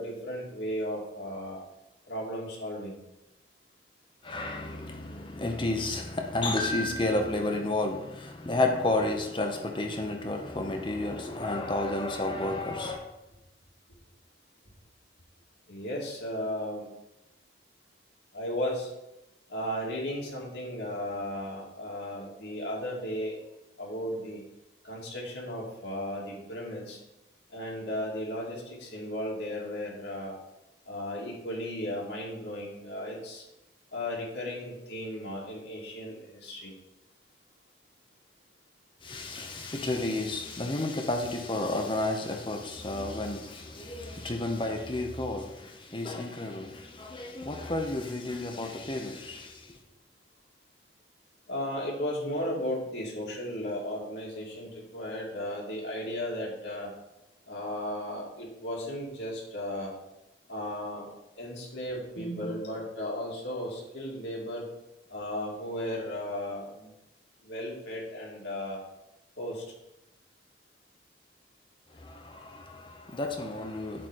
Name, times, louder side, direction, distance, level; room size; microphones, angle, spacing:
voice 1, 0.0-1.6 2.1-3.0 15.7-16.9 18.3-18.9 19.5-23.4 23.8-24.4 24.8-27.0 27.5-30.3 30.9-33.4 33.9-36.7 51.5-56.9 57.5-59.9 60.5-61.1 61.4-64.7 65.1-66.9 67.4-68.8 69.4-69.6, left 1 dB, 80° left, 2.5 m, -35 dB
voice 2, 4.2-13.1 39.0-49.8 71.9-74.1, left 2 dB, 25° left, 0.8 m, -31 dB
8.7 x 4.0 x 6.3 m
head